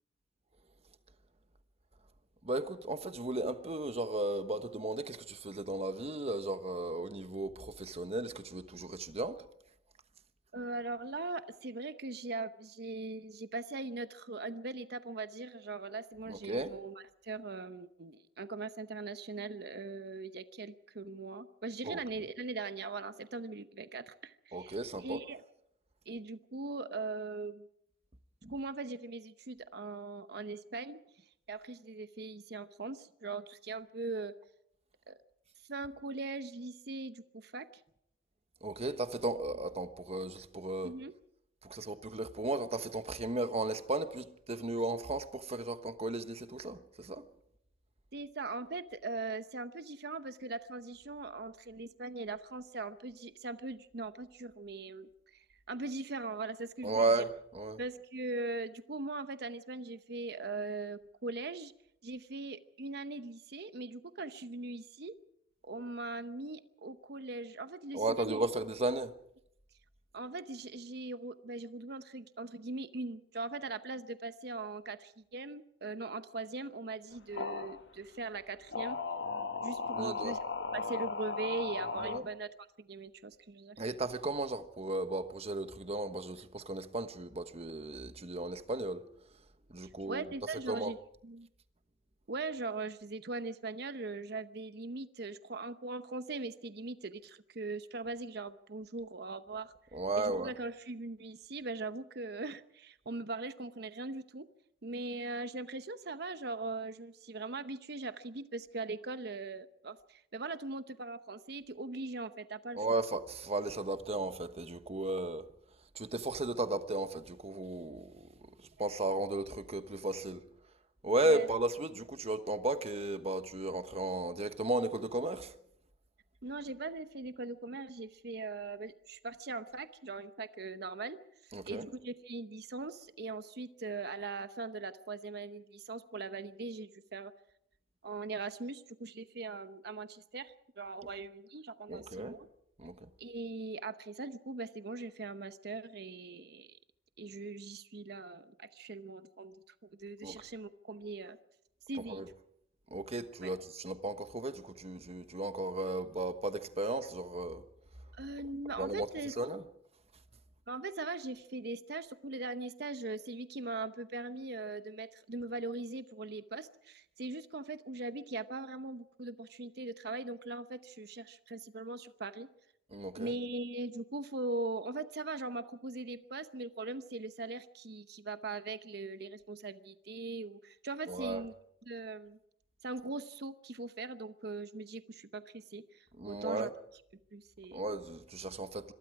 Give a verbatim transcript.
Bah écoute, en fait, je voulais un peu genre euh, bah, te demander qu'est-ce que tu faisais dans la vie, euh, genre euh, au niveau professionnel, est-ce que tu es toujours étudiante? Euh, alors là, c'est vrai que j'ai j'ai j'ai passé à une autre, à une nouvelle étape, on va dire. Genre là, c'est bon, Ok. j'ai eu mon master euh, en commerce international euh, il y a quelques mois. Bah, je dirais Ok, l'année l'année dernière, voilà, en septembre deux mille vingt-quatre. ok, sympa. Et, et du coup, euh, du coup, moi, en fait, j'ai fait mes études en, en Espagne et après, je les ai fait ici en France. Genre tout ce qui est un peu euh, fin collège, lycée, du coup, fac. Ok, t'as fait ton... euh, attends, pour, euh, juste pour, euh, pour que ça soit plus clair pour moi, genre t'as fait ton primaire en Espagne, puis t'es venu en France pour faire genre ton collège, lycée, tout ça, c'est ça? C'est ça. En fait, euh, c'est un peu différent parce que la transition entre l'Espagne et la France, c'est un peu, di- c'est un peu, du- non, pas dur, mais euh, un peu différent. Voilà, c'est ce que je voulais dire. Ouais, ouais. Parce que euh, du coup, moi, en fait, en Espagne, j'ai fait euh, collège, j'ai fait une année de lycée, mais du coup, quand je suis venue ici, on m'a mis au collège. En fait, le Ouais, t'as dû système est refaire des années. en fait, j'ai j'ai re- bah, j'ai redoublé entre, entre guillemets une. Genre, en fait, à la place de passer en quatrième, euh, non, en troisième, on m'a dit de, de faire la quatrième juste pour un peu Nickel. passer le brevet et avoir une bonne note, entre guillemets, tu vois ce que je veux dire. Et t'as fait comment genre pour, euh, bah, pour gérer le truc de langue? Bah, je suppose qu'en Espagne, tu, bah, tu es étudié en espagnol. Du Ouais, coup, c'est t'as ça, fait genre, j'ai... comment? Ouais, genre, euh, je faisais tout en espagnol, euh, j'avais limite, euh, je crois, un cours en français, mais c'était limite des trucs euh, super basiques, genre bonjour, au revoir. Et Ouais, du coup, ouais. bah, quand je suis venue ici, bah, j'avoue que on me parlait, je comprenais rien du tout. Mais euh, j'ai l'impression que ça va, genre, euh, je me suis vraiment habituée, j'ai appris vite parce qu'à l'école, euh, bah, ben voilà, tout le monde te parle en français, t'es obligé en fait, t'as pas le Ouais, choix. fa- fallait s'adapter en fait. Et du coup, euh, tu étais forcé de t'adapter en fait. Du coup, vous- je pense que ça rend le truc euh, plus facile. Ouais, Ouais. par la suite, du coup, tu as eu ton bac et bah, tu es rentré en... directement en école de commerce? Non, j'ai pas fait d'école de commerce, j'ai fait, euh, bah, je suis partie en fac, genre une fac euh, normale, Ok. et du coup j'ai fait une licence, et ensuite euh, à la fin de la troisième année de licence, pour la valider, j'ai dû faire en Erasmus, du coup je l'ai fait euh, à Manchester, genre au Royaume-Uni, genre pendant Ok. six mois, Ok. et après ça, du coup, bah, c'est bon, j'ai fait un master, et, et je, j'y suis là actuellement en train de, trou- de, de Ok. chercher mon premier euh, Ton C D I, premier- du coup. Ok, tu Ouais. l'as, tu, tu n'as pas encore trouvé, du coup, tu, tu, tu as encore euh, bah, pas d'expérience, genre, euh, Euh, non, dans en le fait, monde euh, professionnel? Bah, en fait, ça va, j'ai fait des stages, surtout les derniers stages, euh, c'est lui qui m'a un peu permis euh, de mettre, de me valoriser pour les postes. C'est juste qu'en fait, où j'habite, il n'y a pas vraiment beaucoup d'opportunités de travail. Donc là, en fait, je cherche principalement sur Paris. Ok. Mais du coup, faut... en fait, ça va, genre, on m'a proposé des postes, mais le problème, c'est le salaire qui qui va pas avec le- les responsabilités. Ou... Tu vois, en fait, c'est une... Ouais. euh, c'est un gros saut qu'il faut faire. Donc, euh, je me dis, écoute, je suis pas pressée. Autant Ouais. j'attends un petit peu plus et... Ouais, tu tu cherches en fait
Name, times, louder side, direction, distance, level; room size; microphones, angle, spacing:
voice 1, 2.4-9.4 16.3-16.7 21.8-22.0 24.5-25.2 28.4-28.5 38.6-40.9 41.6-47.2 56.8-57.8 67.9-69.1 79.9-80.3 82.0-82.2 83.8-89.0 89.7-90.2 90.7-90.9 99.9-100.5 112.8-115.5 115.9-120.4 121.0-125.5 131.5-131.8 141.9-142.4 142.8-143.0 150.2-150.4 152.1-152.3 152.9-157.6 158.8-159.1 159.4-159.6 172.9-173.3 181.1-181.4 186.2-186.7 187.7-188.9, right 2 dB, 35° right, 1.2 m, -35 dB
voice 2, 10.5-16.9 17.2-25.4 26.1-27.7 28.5-31.0 31.5-34.3 35.1-35.2 35.7-37.7 40.8-41.1 48.1-57.1 57.8-61.7 62.0-65.1 65.6-68.5 70.1-79.0 79.6-80.4 80.7-83.8 90.1-91.0 91.2-91.5 92.3-99.7 100.2-104.5 104.8-113.0 121.2-121.5 126.4-137.3 138.0-142.5 143.2-146.8 147.2-149.5 149.9-151.4 151.9-152.2 153.4-153.5 158.1-159.3 160.7-172.5 173.2-181.5 181.9-182.4 182.8-186.7 187.3-187.8, right 3 dB, 65° right, 0.9 m, -40 dB
sound 1, 77.1-77.8 78.7-82.2, left 4 dB, 80° left, 1.6 m, -36 dB
26.0 x 22.5 x 4.8 m
head